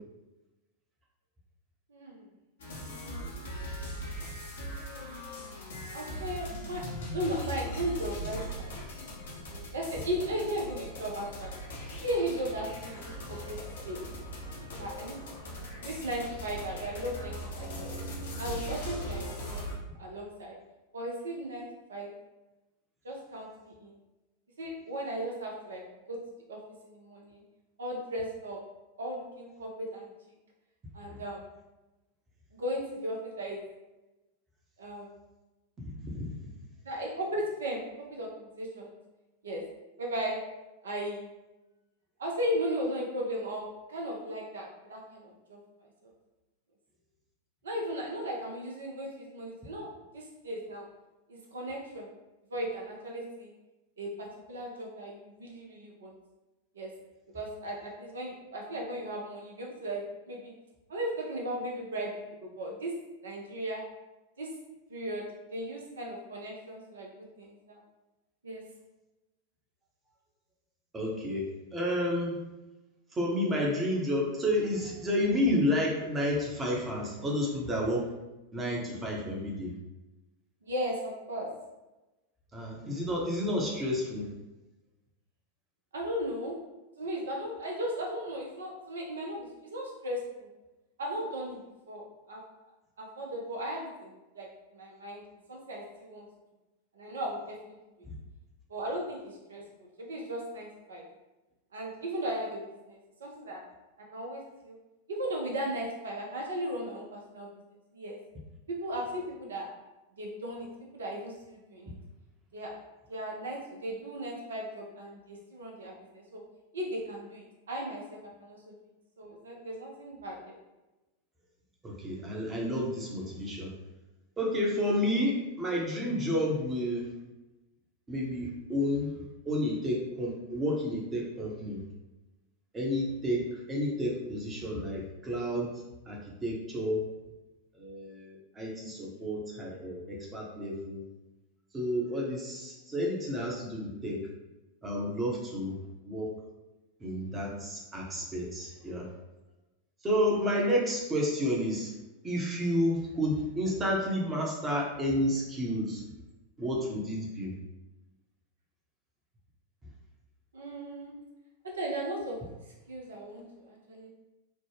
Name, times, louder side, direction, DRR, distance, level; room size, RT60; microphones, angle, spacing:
voice 1, 1.9-2.3 2.8-3.5 5.9-6.8 7.1-8.8 9.5-11.6 12.0-13.6 13.9-14.0 14.8-17.9 18.4-19.6 20.0-20.6 20.9-21.6 21.9-22.1 23.0-24.0 24.6-26.2 26.5-26.6 26.8-27.4 27.8-28.6 29.0-30.1 30.9-31.5 32.5-33.6 34.8-35.1 36.8-37.8 38.1-39.0 39.4-39.6 40.0-40.4 40.8-41.3 42.2-45.6 46.0-46.1 47.6-49.9 50.1-50.9 51.3-52.1 52.5-53.5 54.0-56.1 56.8-56.9 57.3-60.0 60.3-60.5 60.9-62.9 63.2-63.8 64.4-64.5 64.9-65.2 65.5-67.8 68.4-68.6 80.6-81.5 85.9-86.5 87.0-90.5 91.0-91.6 91.9-92.4 93.0-94.5 94.7-95.2 95.5-96.2 97.0-97.8 98.7-101.0 101.7-103.6 104.1-104.8 105.1-107.5 107.9-108.2 108.7-109.7 110.2-111.9 112.5-112.7 113.1-116.4 116.7-118.6 119.2-120.5 160.5-161.1 161.7-162.4 162.9-164.1, equal, 65° right, -1 dB, 0.5 m, -36 dB
sound 1, 2.6-19.8, equal, 60° left, 0.6 m, -40 dB
voice 2, 35.8-36.3 70.9-72.4 73.1-78.1 78.5-79.7 82.5-84.3 98.0-98.2 121.8-123.7 124.4-127.1 128.1-131.8 132.7-135.7 136.1-137.0 137.7-141.0 141.7-144.2 144.8-145.8 146.0-146.3 147.0-149.1 150.0-151.9 152.2-156.0 156.6-157.5, equal, 15° right, -3 dB, 0.7 m, -31 dB
3.1 x 2.0 x 3.3 m, 1.1 s
figure-of-eight pair, 90°, 0 cm